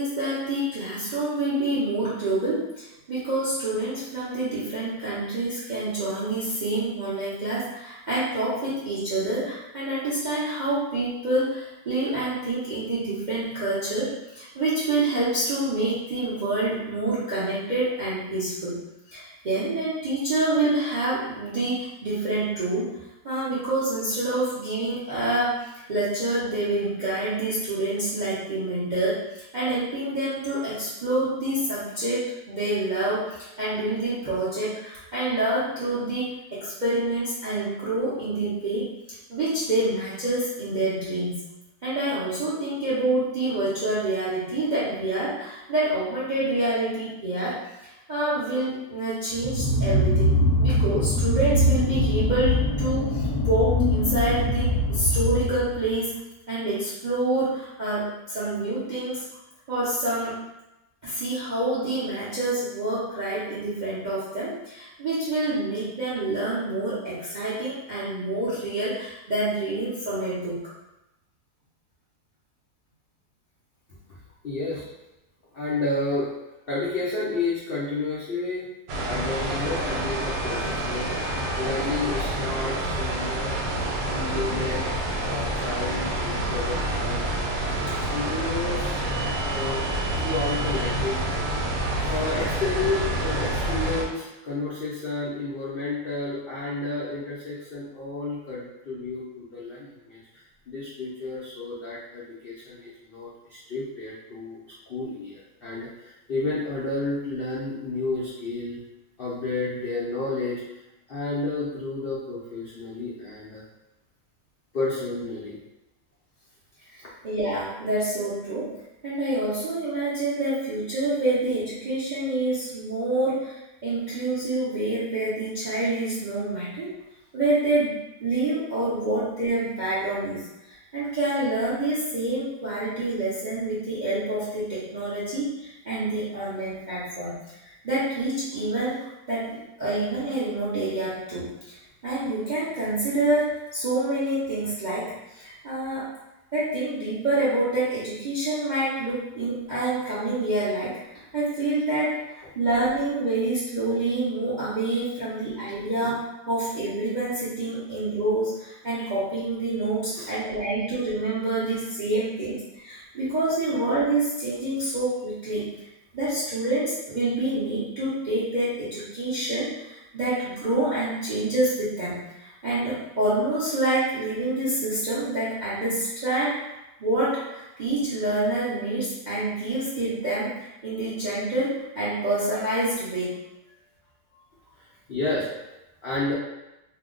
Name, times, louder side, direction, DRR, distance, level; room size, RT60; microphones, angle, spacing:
voice 1, 0.0-18.8 19.1-23.0 23.2-41.4 41.8-56.1 56.5-59.2 59.7-60.4 61.0-70.6 87.9-88.1 116.9-126.9 127.3-127.9 128.2-146.1 146.5-165.9 166.1-176.6 177.0-180.6 180.8-183.4, right 2 dB, 60° right, -10 dB, 0.4 m, -27 dB
drone sound brig, 49.3-55.9, left 1 dB, 70° left, 0.8 m, -23 dB
voice 2, 74.4-74.9 75.5-76.3 76.7-78.7 79.0-81.1 81.6-83.6 84.1-84.8 85.2-87.3 88.0-89.0 89.4-89.8 90.2-91.4 92.1-108.8 109.2-110.8 111.1-113.6 114.7-115.6 117.0-117.1 160.1-160.3 184.8-185.5 186.0-186.3, left 3 dB, 90° left, -7 dB, 0.5 m, -31 dB
sound 1, 78.9-94.0, right 1 dB, 90° right, 1.3 m, -28 dB
2.8 x 2.1 x 3.7 m, 0.94 s
omnidirectional pair, 1.9 m